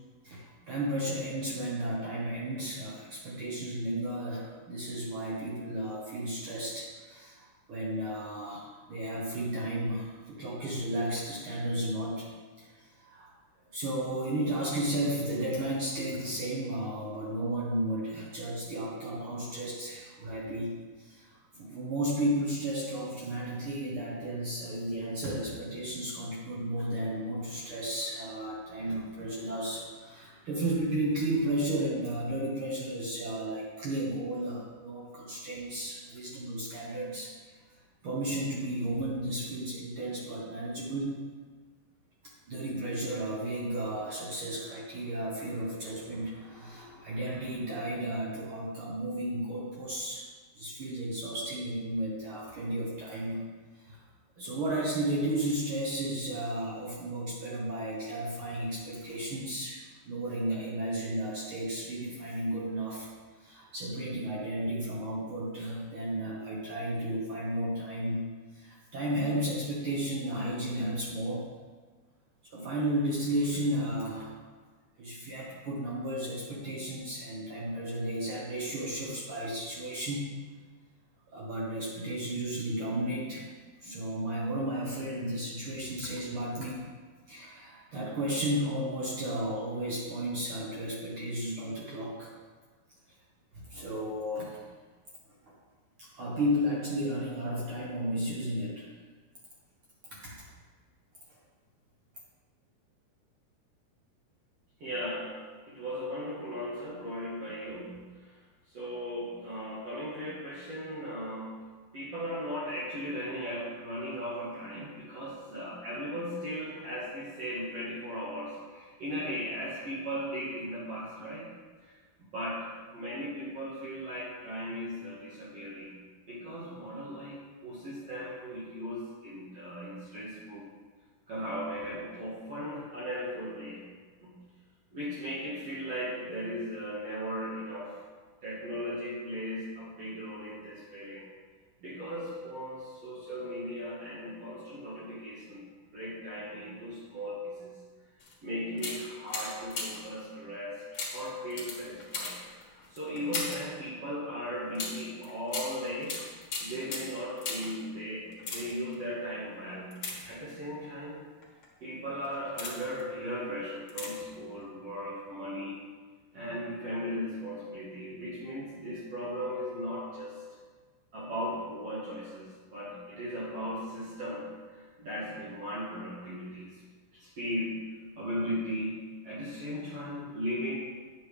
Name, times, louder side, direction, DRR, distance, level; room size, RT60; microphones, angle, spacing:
voice 1, 0.2-12.3 12.6-13.3 13.7-20.7 21.0-37.3 38.0-41.2 42.5-50.2 50.5-53.4 53.8-54.0 54.4-63.1 63.4-68.2 68.5-71.5 72.4-74.3 75.0-80.3 81.3-83.5 83.8-86.8 87.3-92.3 93.5-94.6 96.0-98.9 100.1-100.3 101.3-101.4, right 1 dB, 70° right, -5 dB, 1.2 m, -33 dB
voice 2, 104.8-105.4 105.7-108.4 108.7-111.6 111.9-121.5 121.8-121.9 122.2-126.0 126.3-130.6 131.3-133.8 134.2-134.3 134.9-138.0 138.4-141.3 141.8-147.7 148.4-150.8 151.1-152.4 152.9-156.1 156.6-159.9 160.3-161.2 161.8-165.8 166.3-170.4 171.1-176.8 177.1-177.8 178.2-180.7, equal, 50° right, -8 dB, 2.2 m, -37 dB
sound 1, 148.2-148.4 148.7-150.1 150.9-153.7 154.7-157.8 158.3-158.9 159.9-160.7 161.4-161.7 162.2-163.0 163.9-164.3 164.6-164.7, left 3 dB, 50° left, 2.1 m, -38 dB
9.7 x 7.3 x 3.3 m, 1.4 s
omnidirectional pair, 4.3 m